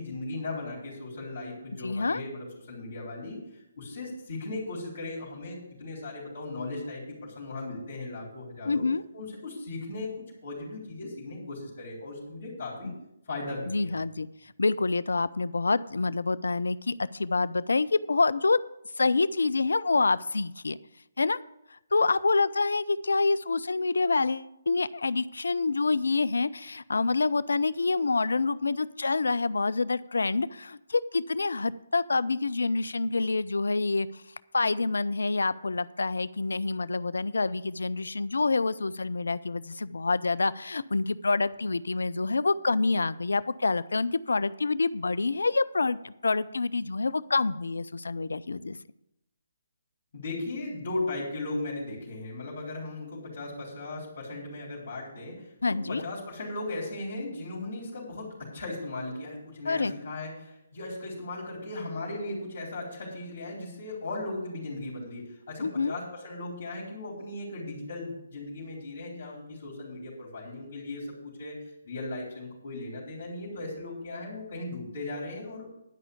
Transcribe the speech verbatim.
ज़िंदगी ना बना के सोशल लाइफ़ जो जी हमारी हाँ। है मतलब सोशल मीडिया वाली, उससे सीखने की कोशिश करें। हमें कितने सारे बताओ नॉलेज टाइप के पर्सन वहाँ मिलते हैं लाखों, हुँ, हज़ारों, हुँ। तो उनसे कुछ सीखने, कुछ पॉज़िटिव चीज़ें सीखने की कोशिश करें और उससे मुझे काफ़ी फ़ायदा भी जी हाँ, किया। जी। बिल्कुल, ये तो आपने बहुत मतलब होता है ना कि अच्छी बात बताई कि बहुत जो सही चीज़ें हैं वो आप सीखिए, है ना? तो आपको लगता है कि क्या ये सोशल मीडिया वैलिडिटी या एडिक्शन जो ये है अ, मतलब होता है ना कि ये मॉडर्न रूप में जो चल रहा है बहुत ज़्यादा ट्रेंड, ये कितने हद तक अभी की जनरेशन के लिए जो है ये फ़ायदेमंद है या आपको लगता है कि नहीं मतलब होता है ना कि अभी की जनरेशन जो है वो सोशल मीडिया की वज़ह से बहुत ज़्यादा उनकी प्रोडक्टिविटी में जो है वो कमी आ गई है। आपको क्या लगता है उनकी प्रोडक्टिविटी बढ़ी है या प्रोडक्ट प्रोडक्टिविटी जो है वो कम हुई है सोशल मीडिया की वज़ह से? देखिए, दो टाइप के लोग मैंने देखे हैं, मतलब अगर हम उनको पचास पचास परसेंट में अगर बाँट दें, हाँ तो जी, पचास परसेंट लोग ऐसे हैं जिन्होंने इसका बहुत अच्छा इस्तेमाल किया है, कुछ नया करेक्ट। सीखा है या इसका इस्तेमाल करके हमारे लिए कुछ ऐसा अच्छा चीज़ ले आए जिससे और लोगों की भी ज़िंदगी बदली। अच्छा, हुँ, हुँ। पचास परसेंट लोग क्या है कि वो अपनी एक डिजिटल ज़िंदगी में जी रहे हैं, जहाँ उनकी सोशल मीडिया प्रोफाइलिंग के लिए सब कुछ है, रियल लाइफ़ से उनको कोई लेना-देना नहीं है, तो ऐसे लोग क्या हैं, वो कहीं डूबते जा रहे हैं और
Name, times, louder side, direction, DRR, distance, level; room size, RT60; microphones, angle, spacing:
voice 1, 0.0-8.8 9.1-12.9 13.3-14.0 50.1-75.7, left 2 dB, 50° left, -5 dB, 4.3 m, -37 dB
voice 2, 1.8-2.2 8.6-9.0 12.8-12.9 13.7-14.3 14.6-18.6 19.0-20.8 21.2-21.4 21.7-34.2 34.5-48.8 55.6-56.0 59.7-59.9 65.6-65.9, left 3 dB, 70° left, 17 dB, 0.4 m, -27 dB
11.5 x 5.6 x 8.3 m, 0.83 s
figure-of-eight pair, 140°, 0 cm